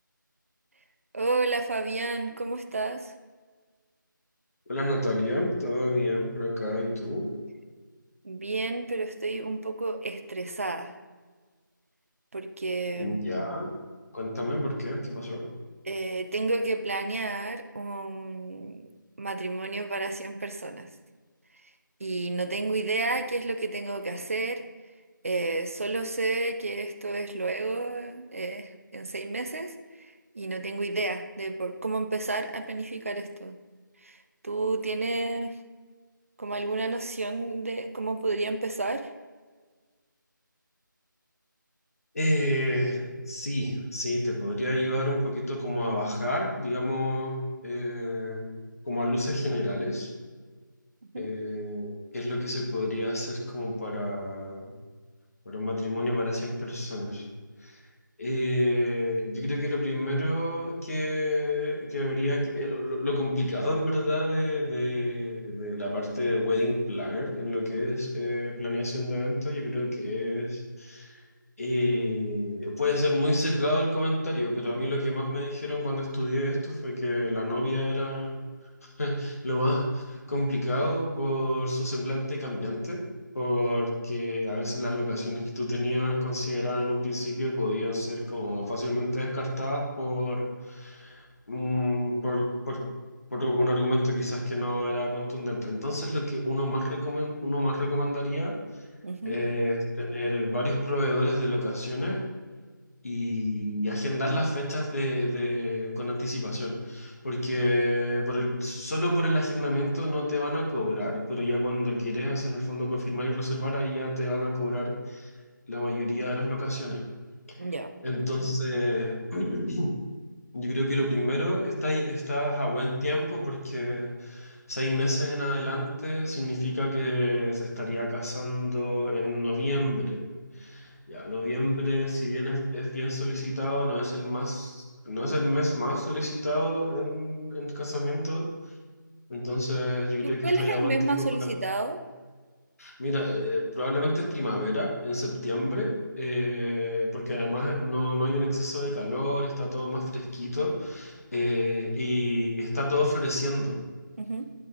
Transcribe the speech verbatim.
Hola Fabián, ¿cómo estás? Hola Natalia, ¿todo bien por acá? ¿Y tú? Bien, pero estoy un poco estresada porque Ya, cuéntame por qué, ¿qué pasó? eh, tengo que planear un matrimonio para cien personas y no tengo idea qué es lo que tengo que hacer. Eh, solo sé que esto es luego, eh, en seis meses, y no tengo idea de por cómo empezar a planificar esto. ¿Tú tienes como alguna noción de cómo podría empezar? Eh, sí, sí, te podría ayudar un poquito como a bajar, digamos, eh, como a luces generales. Eh, ¿qué es lo que se podría hacer como para, para un matrimonio para cien personas? Eh, yo creo que lo primero que, que habría, que- eh, lo, lo complicado en verdad de, de- de la parte de wedding planner en lo que es eh, planeación de eventos, yo creo que es, eh, puede ser muy sesgado el comentario, pero a mí lo que más me dijeron cuando estudié esto fue que la novia era lo más complicado por su semblante cambiante, porque a veces las locaciones que tú tenías consideradas en un principio podían ser como fácilmente descartadas por, mm, por, por, por un argumento quizás que no era contundente. Entonces lo que uno más recomen- uno más recomendaría Ujú. es tener varios proveedores de locaciones y, y agendar las fechas de, de- con anticipación. Porque por el, solo por el agendamiento no te van a cobrar, pero ya cuando quieres en el fondo confirmar y reservar, ahí ya te van a cobrar la mayoría de las locaciones. Ya. Entonces, yo creo que lo primero, está, estás a buen tiempo porque seis meses en adelante significa que se estaría casando en noviembre. Ya, noviembre, si bien es, es bien solicitado, no es el más, no es el mes más solicitado en, en casamiento. Entonces, yo creo ¿Y que cuál está es ya el buen mes más tiempo para. solicitado? Mira, eh, probablemente en primavera, en septiembre, eh, porque además no, no hay un exceso de calor, está todo más fresquito, eh, y está todo floreciendo. Ujú.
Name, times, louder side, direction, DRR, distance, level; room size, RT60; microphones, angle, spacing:
voice 1, 1.1-3.1 8.2-11.0 12.3-13.6 15.8-18.9 19.2-20.9 22.0-24.6 25.2-33.6 34.0-34.2 34.4-35.6 36.4-39.1 51.0-51.3 99.0-99.4 117.6-117.9 140.2-142.0 154.2-154.5, right 2 dB, 40° right, 7 dB, 0.6 m, -31 dB
voice 2, 4.7-7.3 13.0-13.7 14.1-15.5 42.1-48.6 48.9-50.1 51.2-54.7 55.5-57.2 57.6-57.8 58.2-71.1 71.6-78.4 78.8-83.1 83.3-92.9 93.3-98.6 99.2-102.2 103.0-115.3 115.7-117.0 118.0-120.0 120.5-130.2 130.6-138.5 139.3-141.5 142.8-153.8, left 1 dB, 45° left, -1 dB, 1.7 m, -29 dB
9.4 x 5.4 x 4.1 m, 1.4 s
figure-of-eight pair, 165°, 11 cm